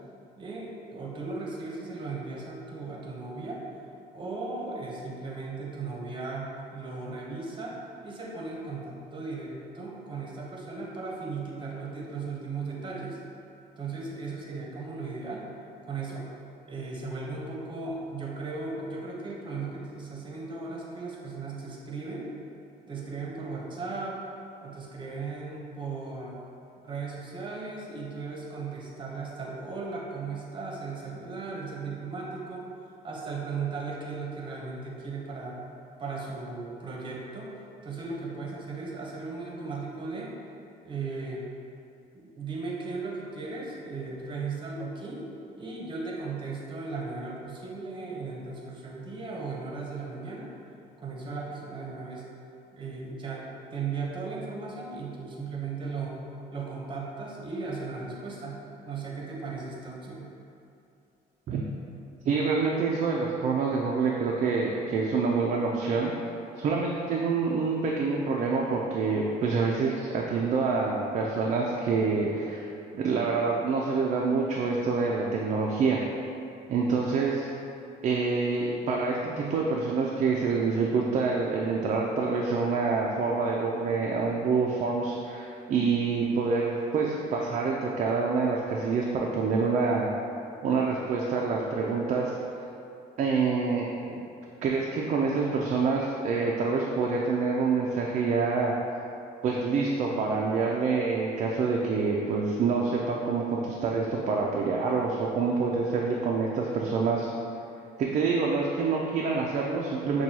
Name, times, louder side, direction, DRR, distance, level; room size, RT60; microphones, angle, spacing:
voice 1, 0.4-3.6 4.1-7.8 8.0-13.2 13.8-15.5 15.8-16.3 16.7-22.3 22.9-24.2 24.6-26.4 26.8-32.6 33.0-35.6 36.0-37.5 37.8-40.3 40.8-41.4 42.1-45.3 45.5-50.5 51.0-52.3 52.8-56.2 56.5-60.3, right 4 dB, 30° right, -3 dB, 0.8 m, -36 dB
voice 2, 62.2-66.1 66.6-72.7 72.9-76.1 76.7-77.5 78.0-90.1 90.6-92.4 93.2-94.1 94.6-98.7 99.4-107.3 108.0-110.2, right 4 dB, 45° right, -2 dB, 0.4 m, -27 dB
6.0 x 2.3 x 2.8 m, 2.7 s
cardioid pair, 110°, 17 cm